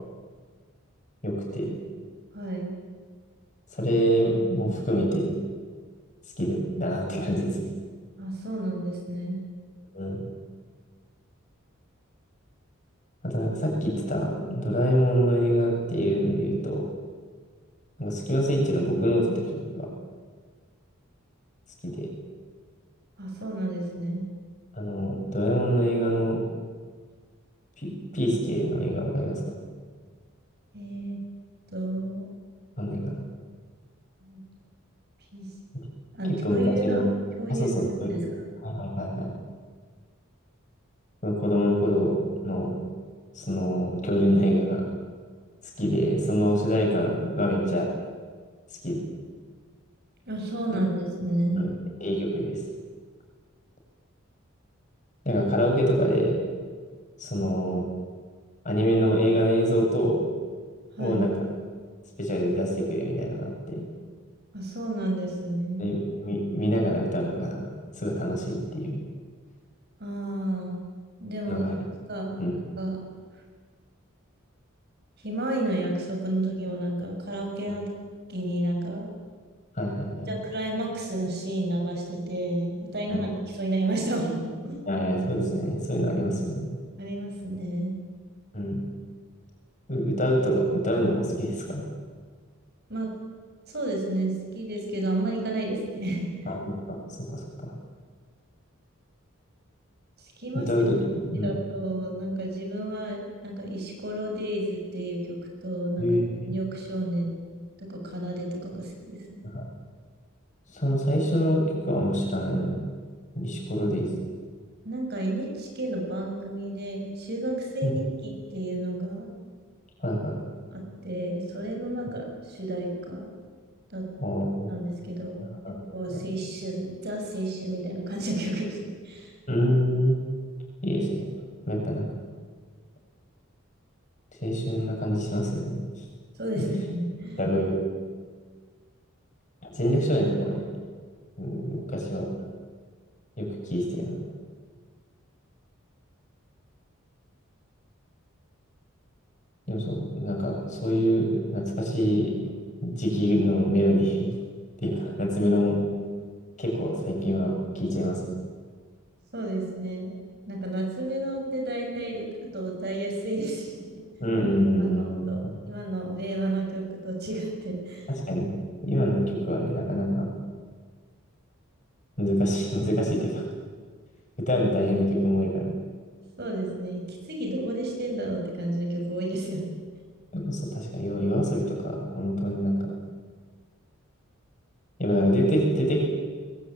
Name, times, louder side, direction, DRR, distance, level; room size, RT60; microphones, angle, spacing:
voice 1, 1.2-1.8 3.7-5.3 6.4-7.6 9.9-10.2 13.2-16.8 18.0-19.9 21.8-22.1 24.8-26.4 27.8-29.4 32.8-33.1 36.4-37.0 37.5-38.1 38.6-39.3 41.2-42.8 43.4-44.8 45.8-47.9 48.8-49.0 50.7-50.8 51.6-51.7 52.0-52.6 55.2-56.4 57.2-57.8 58.6-60.3 61.0-61.4 62.2-63.9 65.8-69.0 71.5-71.7 72.4-72.6 77.7-77.8 79.8-80.3 83.1-83.3 84.9-86.7 88.5-88.8 89.9-91.9 96.5-97.7 100.5-101.0 101.2-101.6 106.0-106.2 109.4-109.6 110.7-112.8 113.4-114.1 117.8-117.9 120.0-120.4 124.2-124.7 125.6-125.7 126.1-126.2 129.5-130.2 130.8-131.3 131.7-132.1 134.4-135.8 136.6-136.7 137.4-137.8 139.6-140.7 141.4-142.3 143.4-144.2 149.7-152.3 152.8-154.3 154.8-155.8 156.6-158.3 164.2-165.7 168.1-168.5 168.8-170.3 172.2-173.4 174.4-175.7 180.3-182.9 185.0-186.0, equal, 35° left, 0 dB, 7.6 m, -26 dB
voice 2, 2.3-2.7 8.2-9.4 23.2-24.2 30.7-31.2 31.7-32.3 34.2-34.4 35.3-35.5 36.1-37.1 37.4-37.8 38.1-38.5 50.3-51.7 61.0-61.3 64.5-65.8 70.0-70.8 71.2-71.7 72.1-72.4 72.8-73.0 75.2-77.9 78.3-79.1 80.3-84.8 87.0-87.9 92.9-93.1 93.7-96.5 100.2-100.7 101.3-105.4 105.6-106.2 106.5-107.3 107.8-109.4 114.8-119.3 120.7-123.3 123.9-124.0 124.7-129.3 136.4-137.4 159.3-160.1 160.4-162.3 162.5-164.0 164.8-168.0 176.4-179.8, right 1 dB, 50° right, 2 dB, 6.6 m, -31 dB
24.0 x 22.0 x 9.5 m, 1.5 s
head